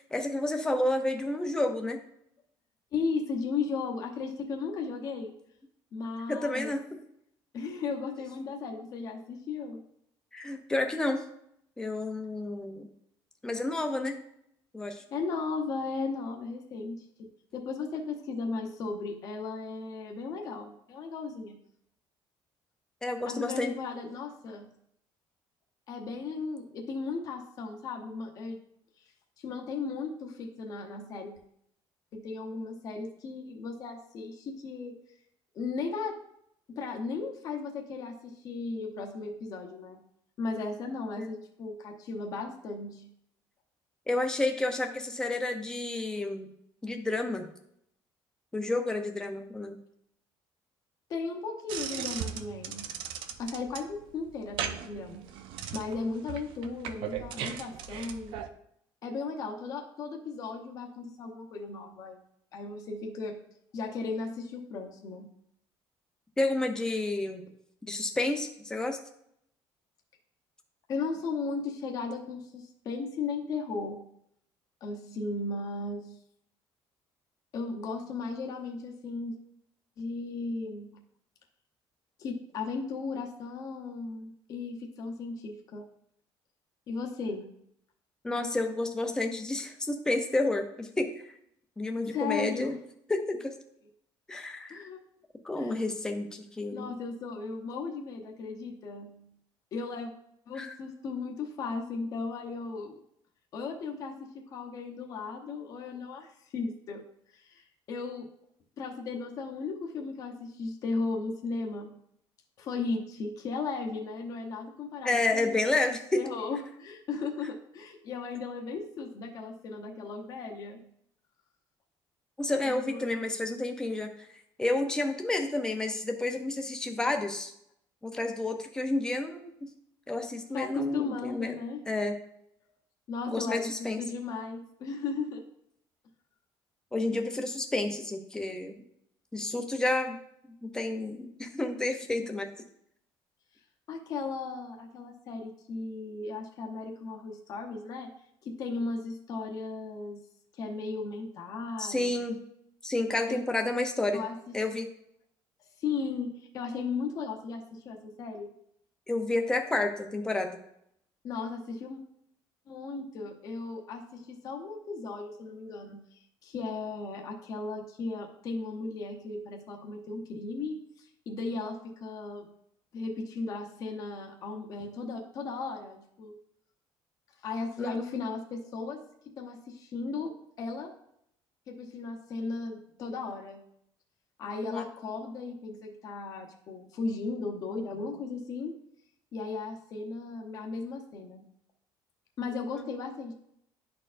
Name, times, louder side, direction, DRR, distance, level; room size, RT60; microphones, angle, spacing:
voice 1, 0.0-2.0 6.3-6.8 10.3-11.2 11.8-12.9 13.4-14.2 14.7-15.0 23.0-23.7 41.2-41.3 44.1-46.5 46.8-47.5 48.5-49.8 66.4-67.4 67.8-69.0 88.2-91.1 91.8-92.7 93.1-93.5 94.3-94.9 95.4-96.9 100.5-100.7 115.0-116.2 122.4-124.1 124.6-127.5 128.0-129.7 130.1-131.5 131.9-132.2 133.3-134.0 136.9-138.8 139.3-140.2 140.6-142.5 151.8-152.4 152.8-154.2 154.5-154.9 159.1-160.6 177.8-177.9 184.6-184.8 192.7-192.8, left 2 dB, 10° left, 4 dB, 0.6 m, -30 dB
voice 2, 2.9-5.3 5.9-6.7 7.5-9.8 15.1-17.0 17.5-21.6 23.3-24.7 25.9-28.6 29.4-31.3 32.1-35.0 35.5-36.2 36.7-40.0 40.4-43.1 51.1-52.8 53.4-55.4 55.7-58.3 59.0-62.2 62.5-63.4 63.7-65.3 70.9-74.1 74.8-76.2 77.5-79.4 80.0-81.0 82.2-85.9 86.9-87.5 92.1-92.8 94.7-95.0 95.5-95.9 96.7-99.3 99.7-100.1 100.5-103.0 103.5-107.0 107.3-108.3 108.8-112.0 112.6-115.8 116.1-120.9 122.6-123.3 130.5-131.8 133.1-135.4 143.9-148.1 148.4-150.2 150.5-152.2 153.3-153.4 154.1-154.4 155.8-158.5 161.2-162.0 162.7-172.5 172.9-176.3 177.4-179.0 179.4-180.9 181.7-183.6 184.4-188.7 189.3-191.4 192.4-193.3, left 4 dB, 40° left, 1 dB, 0.8 m, -36 dB
sound 1, 51.7-58.5, right 8 dB, 70° right, 0.5 m, -38 dB
11.0 x 4.3 x 2.5 m, 0.73 s
cardioid pair, 175°, 9 cm